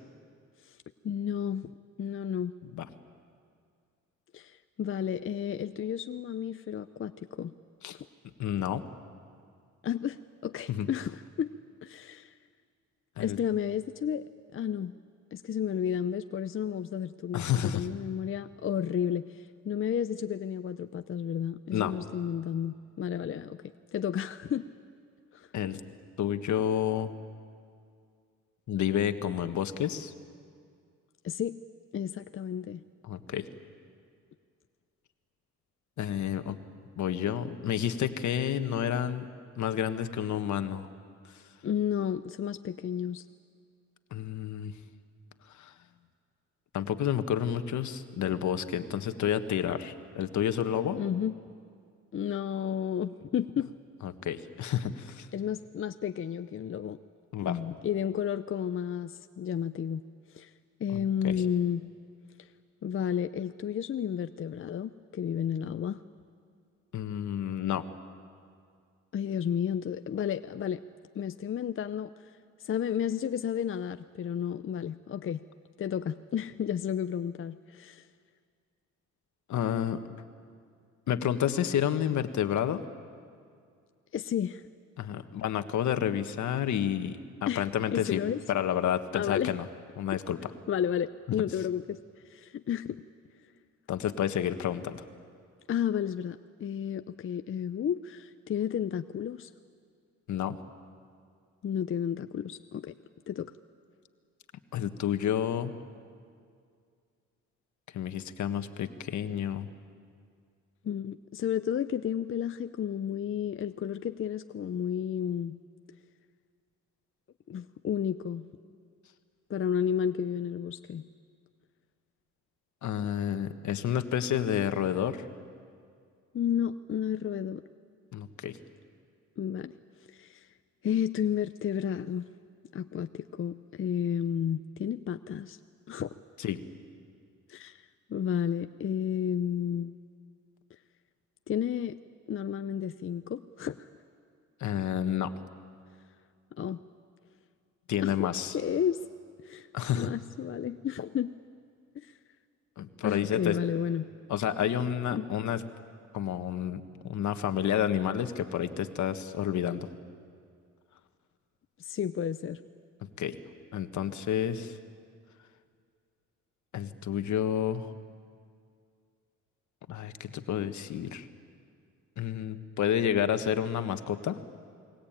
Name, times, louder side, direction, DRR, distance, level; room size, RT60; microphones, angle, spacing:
voice 1, 1.0-1.7 2.0-2.5 4.3-7.5 7.9-8.1 9.8-11.5 11.8-12.4 13.2-14.2 14.5-14.9 15.3-23.6 23.9-24.7 25.3-25.5 31.2-31.6 31.9-32.8 41.6-43.3 51.0-51.3 52.1-53.7 55.3-57.0 57.4-60.0 60.3-60.5 60.8-61.9 62.4-62.5 62.8-66.0 69.1-70.8 71.1-72.3 72.6-75.4 75.8-78.1 84.1-84.6 87.5-87.6 87.9-88.4 89.1-89.5 90.7-93.0 95.7-99.5 101.6-102.9 103.3-103.5 110.8-115.6 117.5-118.5 119.5-121.0 126.3-127.6 129.4-129.7 130.1-130.5 130.8-132.3 132.7-135.6 135.9-136.1 137.5-139.9 141.5-142.0 142.3-143.9 146.5-146.8 148.0-149.1 149.4-151.3 151.9-152.2 153.0-154.1 155.1-155.3 161.8-162.6, left 9 dB, 45° left, 10 dB, 0.7 m, -32 dB
voice 2, 8.4-8.8 10.7-10.9 13.2-13.4 17.3-17.9 21.7-21.9 25.5-25.8 26.2-27.1 28.7-30.1 33.0-33.5 36.0-36.6 37.0-39.3 39.6-40.9 41.2-41.3 44.1-44.7 45.5-45.7 46.7-51.0 54.0-55.3 57.3-57.6 60.9-61.4 66.9-67.8 79.5-80.0 81.1-82.8 85.0-88.2 88.5-89.6 90.0-90.4 93.9-95.0 100.3-100.6 104.7-105.8 107.9-109.7 122.8-125.3 128.1-128.6 136.4-136.6 144.6-145.3 147.9-148.6 149.7-150.1 152.8-153.6 154.3-155.6 156.1-159.9 163.0-163.4 163.7-164.8 166.7-167.9 169.9-171.3 172.2-174.4, left 10 dB, 70° left, 9 dB, 1.5 m, -30 dB
29.0 x 21.0 x 9.0 m, 2.2 s
cardioid pair, 90°, 30 cm